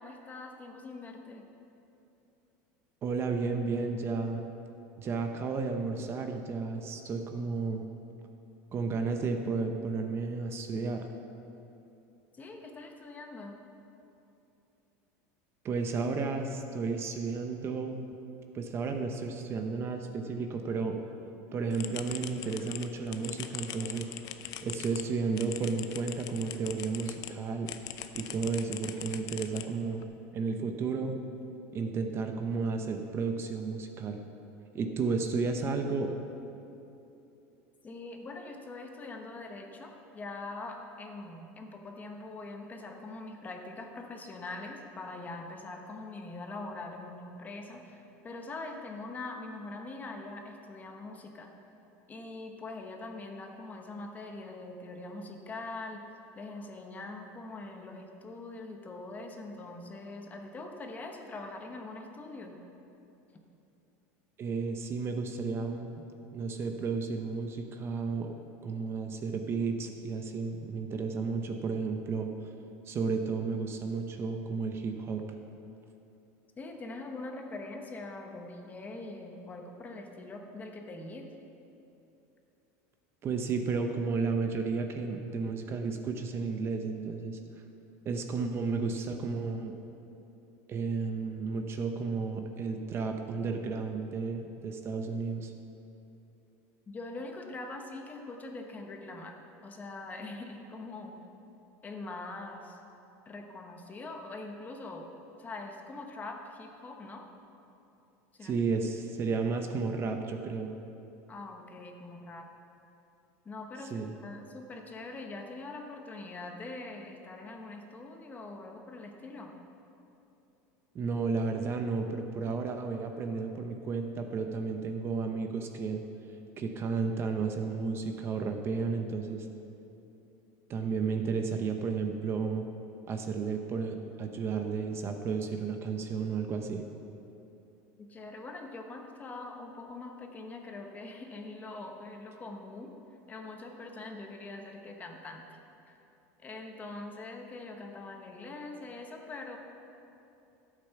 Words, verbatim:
¿Cómo estás? Tiempo sin verte. Hola, bien, bien, ya, ya acabo de almorzar y ya estoy como con ganas de poder ponerme a estudiar. ¿Sí? ¿Qué estás estudiando? Pues ahora estoy estudiando, pues ahora no estoy estudiando nada específico, pero por ejemplo a mí me interesa mucho la música, entonces estoy estudiando por mi cuenta como teoría musical y todo eso, porque me interesa como en el futuro intentar como hacer producción musical. ¿Y tú estudias algo? Sí, bueno, yo estoy estudiando Derecho. Ya en, en poco tiempo voy a empezar como mis prácticas profesionales para ya empezar como mi vida laboral en una empresa. Pero, ¿sabes? Tengo una, mi mejor amiga, ella estudia música y pues ella también da como esa materia de teoría musical, les enseñan como en los estudios y todo eso. Entonces, ¿a ti te gustaría eso, trabajar en algún estudio? Eh, sí, me gustaría, no sé, producir música, o como hacer beats y así. Me interesa mucho, por ejemplo, sobre todo me gusta mucho como el hip hop. Sí, ¿tienes alguna referencia, algún D J o algo por el estilo del que te guíes? Pues sí, pero como la mayoría que, de música que escucho es en inglés, entonces es como, me gusta como eh, mucho como el trap underground de, de Estados Unidos. Yo el único trap así que escucho es de Kendrick Lamar. O sea, es como el más reconocido, e incluso, o sea, es como trap hip hop, ¿no? Si no Sí, estoy- es, sería más como rap, yo creo. Ah, ok, como rap. No, pero Sí. está súper chévere. ¿Y ya has tenido la oportunidad de estar en algún estudio o algo por el estilo? No, la verdad no, pero por ahora voy aprendiendo por mi cuenta, pero también tengo amigos que, que cantan o hacen música o rapean, entonces también me interesaría, por ejemplo, hacerle, por ayudarles a producir una canción o algo así. Qué chévere. Bueno, yo cuando estaba un poco más pequeña creo que es lo, es lo común en muchas personas. Yo quería ser que cantante. Entonces, que yo cantaba en la iglesia y eso, pero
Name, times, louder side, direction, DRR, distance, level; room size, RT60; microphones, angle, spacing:
voice 1, 0.0-1.5 12.3-13.6 37.8-51.5 52.1-56.0 56.3-62.6 76.6-81.3 96.9-99.4 99.6-101.1 101.8-102.8 103.2-105.0 105.4-107.3 108.3-108.6 111.3-112.5 113.4-119.5 138.0-142.9 143.3-145.4 145.9-146.0 146.4-149.6, left 2 dB, 20° left, 3 dB, 1.1 m, -43 dB
voice 2, 3.0-4.4 5.0-7.8 8.7-11.1 15.6-18.0 18.5-21.0 21.5-24.1 24.6-27.7 28.1-30.0 30.3-31.2 31.7-34.2 34.7-36.1 64.4-66.0 66.3-68.3 68.6-72.3 72.9-75.2 83.2-87.4 88.0-89.8 90.7-95.5 108.4-110.8 113.9-114.1 120.9-126.0 126.6-129.5 130.7-132.7 133.1-136.8, right 4 dB, 30° right, 5 dB, 0.8 m, -32 dB
sound 1, 21.7-27.3 27.7-30.0, left 11 dB, 50° left, 0.6 m, -42 dB
12.5 x 8.6 x 5.8 m, 2.9 s
supercardioid pair, 140°, 8 cm